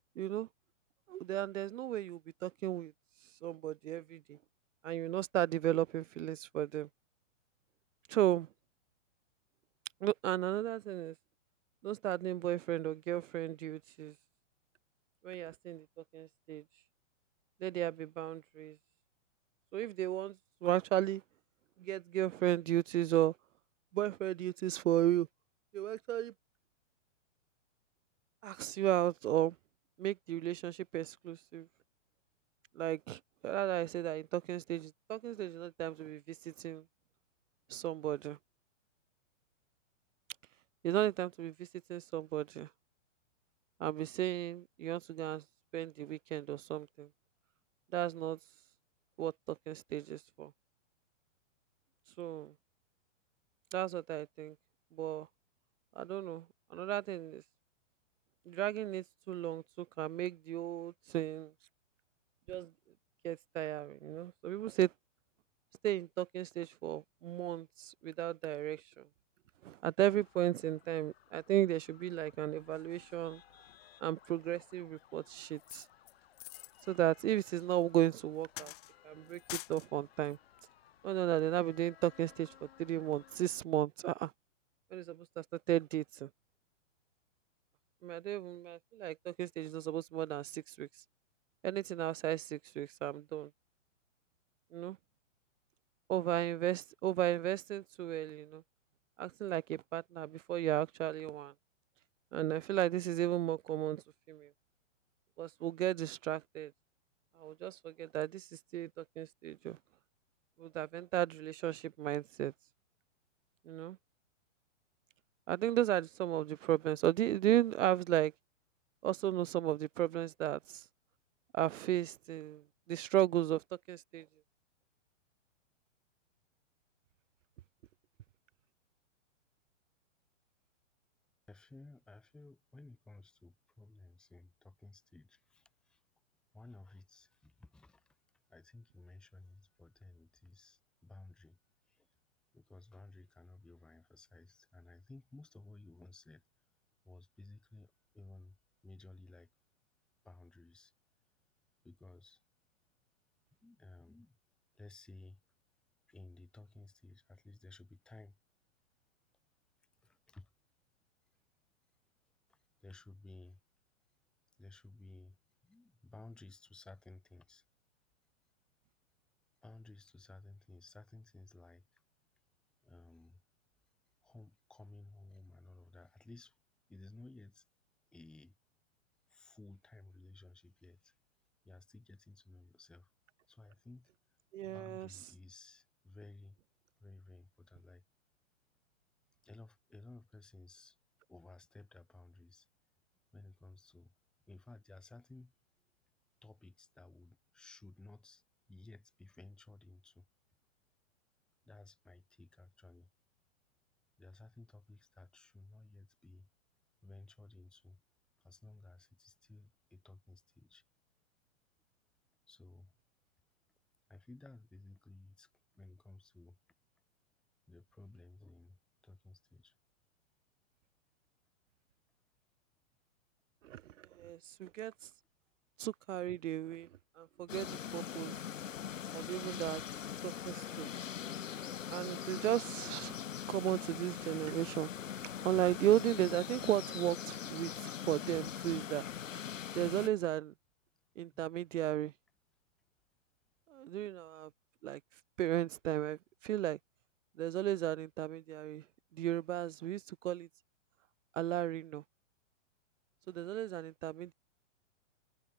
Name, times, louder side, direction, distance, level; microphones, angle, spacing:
voice 1, 0.2-0.5 1.1-2.9 3.4-4.4 4.8-6.9 8.1-8.5 10.0-11.1 11.8-14.1 15.2-15.9 16.1-16.6 17.6-18.8 19.7-20.4 20.6-21.2 21.8-23.3 23.9-25.3 25.7-26.3 28.4-29.5 30.0-31.7 32.8-36.8 37.7-38.4 40.8-42.7 43.8-45.4 45.7-47.1 47.9-48.4 49.2-50.5 52.2-52.5 53.7-54.5 54.9-55.3 56.0-56.5 56.7-57.4 58.5-61.5 62.5-62.7 63.2-64.9 65.8-68.8 69.6-73.4 74.0-75.9 76.9-78.7 79.0-80.4 81.0-84.3 84.9-86.3 88.0-90.9 91.6-93.5 94.7-95.0 96.1-98.6 99.2-101.5 102.3-104.0 104.3-104.5 105.4-106.7 107.4-109.8 110.6-112.5 113.7-114.0 115.5-118.3 119.0-120.8 121.5-122.6 122.9-124.3 184.5-185.1 223.6-224.9 225.8-226.9 227.2-228.3 229.1-229.8 230.2-230.9 231.9-233.1 233.5-234.9 235.2-239.0 239.3-239.4 239.8-240.5 241.2-242.1 243.7-244.5 244.8-245.0 245.4-246.2 246.4-246.8 247.4-248.8 249.1-250.5 251.3-252.0 253.3-254.3, right 13 dB, 80° right, 0.5 m, -34 dB
sound 1, 70.0-83.6, left 11 dB, 50° left, 5.8 m, -62 dB
sound 2, 75.6-76.8 77.8-77.9 78.6-78.9 79.3-79.9 80.2-80.3, left 19 dB, 30° left, 2.3 m, -46 dB
voice 2, 131.5-136.0 136.5-138.2 138.5-141.6 141.9-142.1 142.5-146.4 147.0-148.6 148.8-149.5 150.2-150.9 151.8-152.4 153.6-154.4 154.7-155.4 156.1-158.4 160.0-160.5 162.5-163.6 164.6-165.4 165.6-167.6 169.6-172.0 172.8-173.4 174.2-176.6 176.9-177.7 178.1-178.5 179.3-181.2 181.6-183.1 183.5-184.1 184.7-186.6 187.0-188.0 189.4-191.0 191.3-192.7 193.3-194.1 194.5-195.5 196.4-198.4 198.7-200.2 201.7-203.1 204.2-206.5 207.0-208.0 208.4-210.8 212.5-213.0 214.1-216.6 217.7-219.8 241.3-241.5, left 2 dB, ahead, 1.2 m, -56 dB
sound 3, 227.5-240.1, left 9 dB, 80° left, 2.2 m, -42 dB
hypercardioid pair, 165°, 38 cm